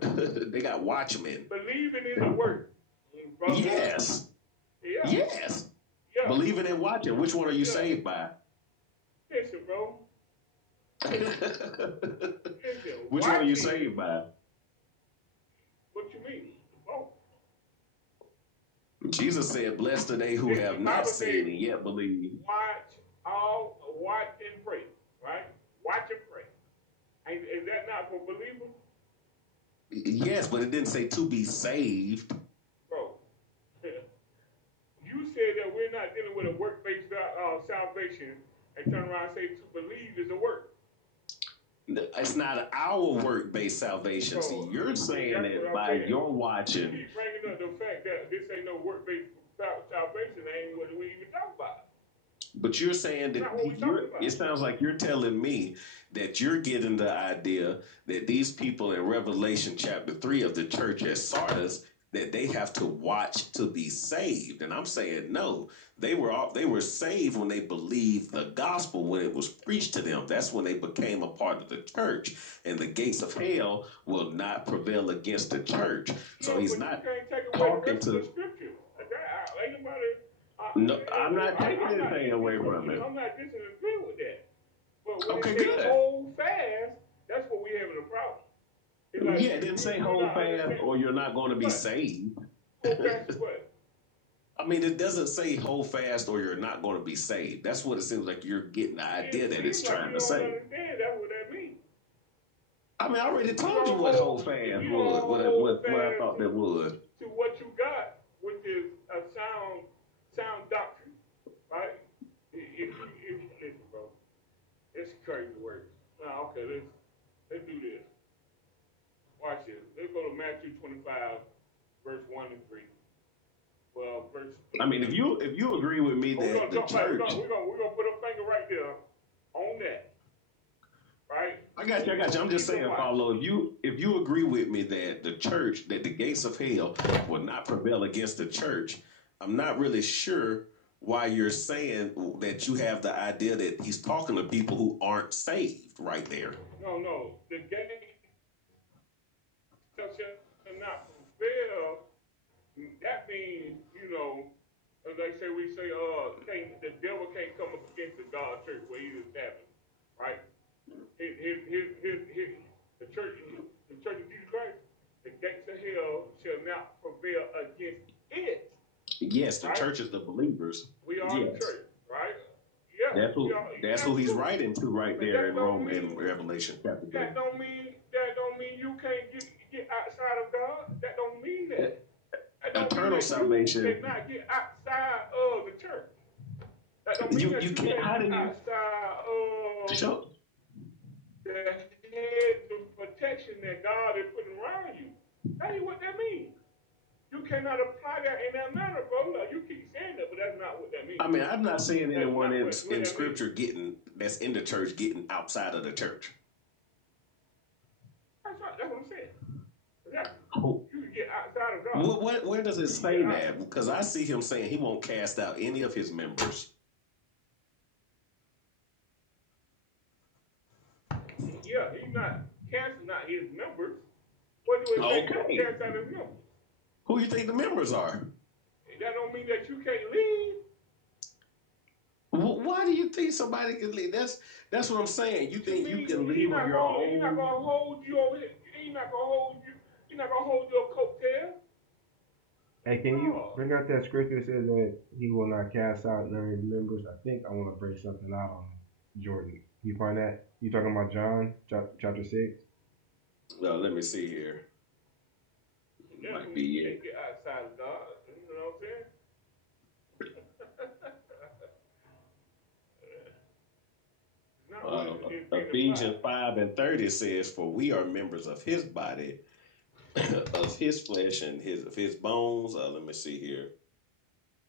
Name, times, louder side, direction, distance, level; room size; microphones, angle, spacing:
voice 1, 0.0-1.4 2.2-2.6 3.5-4.2 5.0-5.6 6.3-8.3 11.0-12.3 12.7-14.2 19.0-22.3 29.9-32.2 38.9-39.1 41.9-47.0 52.5-61.8 62.1-77.0 77.5-78.2 80.7-83.0 85.3-85.9 89.2-92.3 93.0-93.1 94.6-100.5 103.0-106.9 124.8-127.4 131.8-136.9 137.3-140.6 141.0-146.6 160.9-161.0 163.5-163.6 169.2-170.8 171.2-171.7 173.1-173.5 173.8-177.3 181.8-181.9 182.7-183.9 186.5-186.6 187.3-188.5 189.9-190.2 190.7-191.1 195.4-195.6 201.2-206.3 209.4-209.6 210.5-210.8 211.9-216.6 221.4-221.5 222.2-222.4 225.0-225.6 227.1-228.3 232.3-237.4 253.5-254.6 256.2-256.9 260.2-260.3 264.8-269.3 270.1-273.7, left 6 dB, 75° left, 1.2 m, -30 dB
voice 2, 1.5-2.6 3.1-3.9 4.8-5.2 6.1-6.4 7.6-7.9 9.3-10.0 11.1-11.2 12.6-14.0 15.9-16.6 16.9-17.1 20.2-21.5 22.4-22.8 23.2-24.9 25.2-25.5 25.8-26.5 27.2-28.8 32.9-33.2 33.8-34.0 35.0-38.4 38.8-40.6 44.3-46.2 46.7-49.2 49.6-51.8 53.4-54.3 76.4-80.2 80.6-84.4 85.0-86.9 87.3-88.3 89.1-90.8 91.6-91.8 92.8-93.6 98.8-98.9 99.2-101.8 103.4-104.4 104.6-106.5 107.2-108.1 108.4-109.8 110.3-111.1 111.7-112.0 112.5-114.1 114.9-115.8 116.2-116.9 117.5-118.0 119.4-121.4 122.0-122.9 123.9-125.1 126.4-129.0 129.5-130.0 131.3-131.7 131.9-133.1 137.1-137.2 146.4-148.0 150.0-150.3 150.7-152.0 152.8-154.5 155.0-159.6 160.2-160.4 161.2-162.7 163.1-163.6 163.9-164.7 165.2-167.9 168.3-168.6 169.6-169.8 171.1-171.8 172.1-172.5 172.9-174.4 175.2-176.3 177.1-181.9 182.6-186.0 186.6-186.7 187.1-190.0 191.4-191.8 192.1-195.1 195.6-196.5 197.3-201.2 202.1-203.4 208.4-209.3 210.1-210.3 210.9-212.1 212.8-213.4 221.1-224.0 224.7-226.3 228.9-230.6 235.6-239.8 240.1-241.5 243.0-243.6 256.2-259.0 260.8-261.7 263.1-263.3 264.7-266.1 269.9-270.1, left 2 dB, 45° left, 1.5 m, -34 dB
voice 3, 242.9-248.8 249.1-249.6 249.8-250.4 250.6-252.5, right 4 dB, 60° right, 1.1 m, -31 dB
6.4 x 6.1 x 3.4 m
omnidirectional pair, 1.1 m